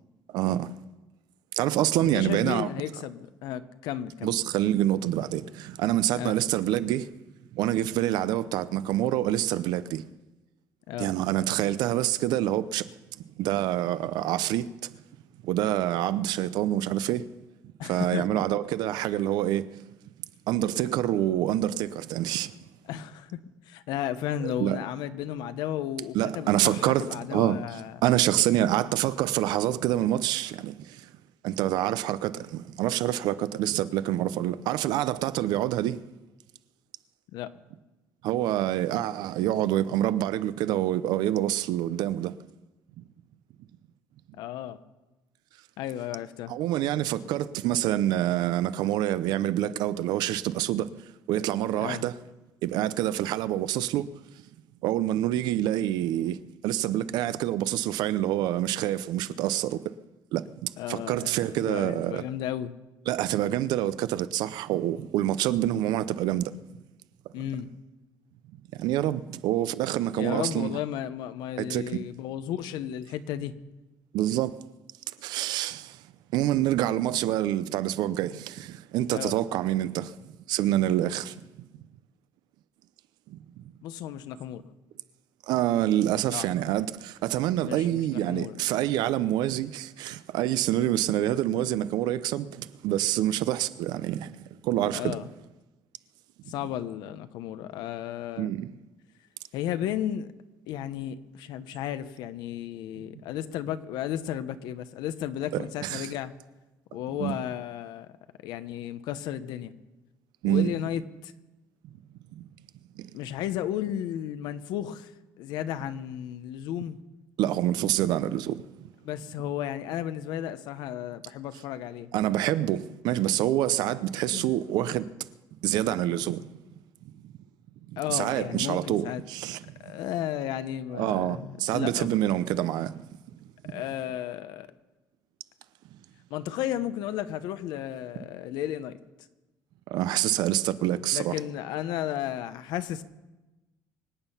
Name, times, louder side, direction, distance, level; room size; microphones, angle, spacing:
voice 1, 0.3-0.7 1.6-2.7 4.2-7.1 7.5-10.0 11.0-12.9 13.4-14.7 15.4-17.3 17.9-19.7 20.5-22.5 24.6-24.8 26.1-27.6 28.0-31.0 31.4-36.0 38.2-42.3 46.5-50.9 51.3-52.2 52.6-54.1 54.8-59.9 60.3-62.2 63.1-66.6 68.8-70.8 71.6-72.0 74.1-74.5 75.2-76.0 76.3-80.1 80.5-81.4 83.3-83.4 85.5-94.4 94.6-95.2 98.4-98.7 105.5-106.1 107.2-107.4 110.4-110.7 112.3-112.4 113.0-113.1 117.4-118.6 122.1-125.1 125.6-126.5 127.9-129.6 130.9-133.0 139.9-141.4, right 13 dB, 80° right, 0.6 m, -27 dB
voice 2, 2.0-4.3 6.1-6.4 10.9-11.1 17.8-18.4 22.9-23.4 23.7-28.0 28.6-28.8 37.3-37.5 44.4-44.8 45.8-46.5 51.8-52.0 60.8-61.3 61.6-62.8 67.3-67.7 70.2-73.5 79.1-79.4 83.8-84.6 86.2-86.4 87.6-88.5 94.9-95.3 96.5-98.5 99.5-100.3 100.7-106.3 106.9-108.1 108.4-109.7 110.4-111.3 113.1-115.1 115.4-117.0 119.0-122.1 124.3-124.4 128.0-129.2 129.8-132.1 133.7-134.7 136.3-139.0 141.1-143.0, left 11 dB, 85° left, 0.9 m, -33 dB
24.5 x 9.1 x 5.6 m
cardioid pair, 170°, 7 cm